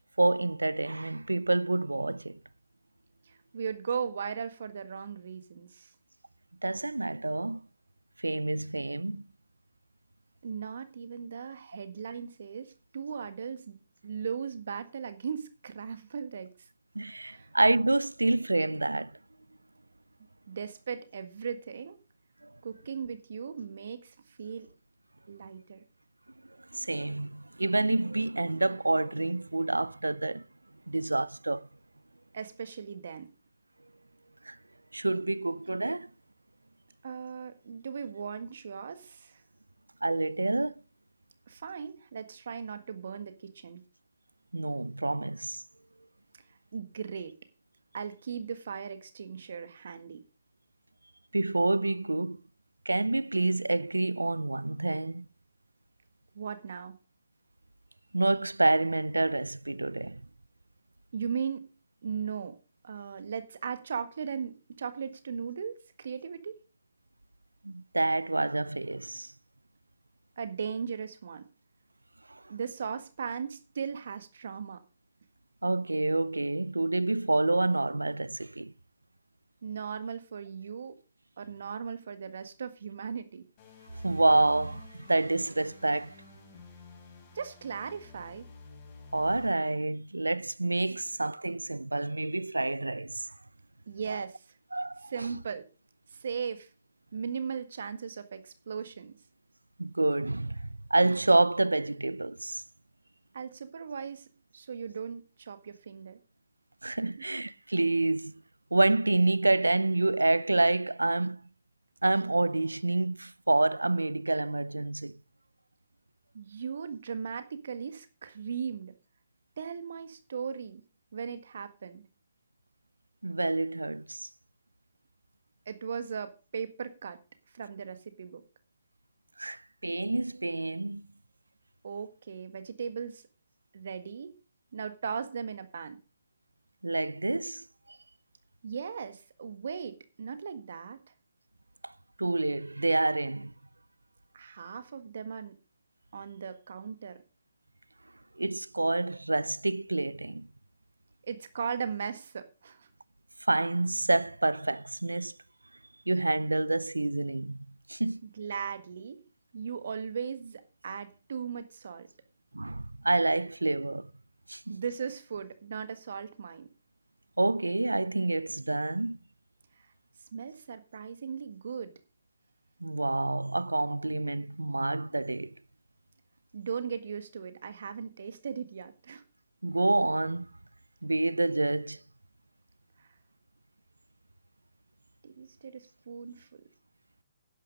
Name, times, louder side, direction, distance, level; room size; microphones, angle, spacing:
voice 1, 0.2-2.4 6.6-7.7 8.2-9.2 16.9-19.1 26.7-30.4 30.9-31.7 34.4-34.6 34.9-36.1 40.0-40.8 44.5-45.6 51.3-52.4 52.9-55.3 58.1-60.2 67.6-69.3 72.3-72.4 75.6-78.7 84.0-86.1 89.1-93.2 94.1-94.2 94.7-95.1 99.8-100.6 100.9-102.6 106.8-108.3 108.7-111.4 112.0-115.1 123.2-124.3 129.4-131.0 136.8-137.6 141.8-141.9 142.2-143.5 148.4-150.5 153.5-155.3 156.1-158.2 162.5-164.1 164.5-164.8 167.4-169.2 172.8-175.5 179.6-180.5 181.0-182.0, right 2 dB, 90° right, 0.5 m, -28 dB
voice 2, 3.2-5.9 10.4-13.8 14.0-16.5 17.3-17.5 20.5-22.0 22.6-24.7 25.3-25.8 32.3-33.3 37.0-39.4 41.5-43.8 46.7-47.4 47.9-50.2 56.3-56.9 61.1-61.7 62.0-62.6 62.8-66.6 70.4-71.4 72.5-74.8 79.6-81.0 81.4-83.4 87.3-88.5 93.9-94.4 95.1-95.7 96.1-96.7 97.1-99.1 103.3-104.3 104.5-106.2 116.3-118.9 119.6-120.8 121.1-122.0 125.6-127.2 127.5-128.4 131.8-133.2 133.7-134.3 134.7-136.0 138.6-141.0 144.3-145.5 146.1-147.2 151.2-152.9 158.2-159.2 159.5-162.1 164.7-166.7 170.3-171.9 176.5-179.2 183.0-183.1 185.2-186.5, right 6 dB, 60° right, 1.7 m, -37 dB
sound 1, 83.6-89.5, left 4 dB, 35° left, 5.5 m, -53 dB
11.0 x 10.0 x 4.9 m
figure-of-eight pair, 130°, 0 cm